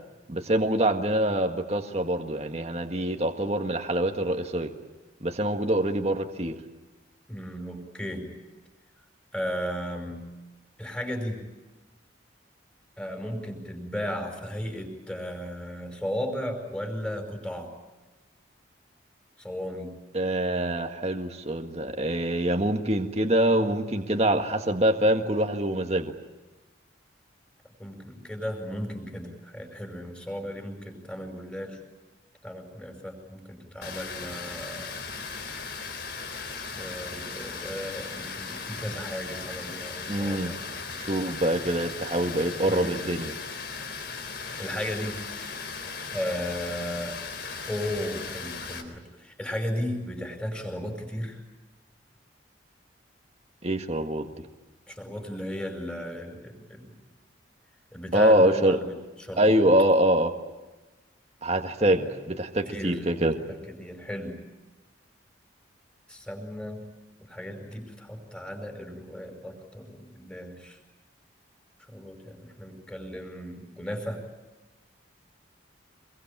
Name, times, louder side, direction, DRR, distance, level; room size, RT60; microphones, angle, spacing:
voice 1, 0.3-4.7 5.2-6.5 20.1-26.1 40.1-40.5 41.0-43.3 53.6-54.2 58.1-58.8 59.3-60.3 61.4-63.4, right 1 dB, 35° right, 4 dB, 1.7 m, -24 dB
voice 2, 7.3-8.3 9.3-10.2 10.8-11.4 13.0-17.7 19.4-20.0 27.8-31.8 32.4-34.9 36.5-40.6 42.7-43.1 44.6-45.2 46.1-47.2 47.7-51.4 54.9-56.9 57.9-59.6 61.8-62.1 62.7-63.0 63.5-64.4 66.1-66.8 67.2-70.8 71.9-74.2, equal, 5° left, 4 dB, 5.3 m, -35 dB
Water, 33.8-48.8, left 4 dB, 60° left, 4.1 m, -37 dB
26.5 x 22.5 x 8.9 m, 1.2 s
head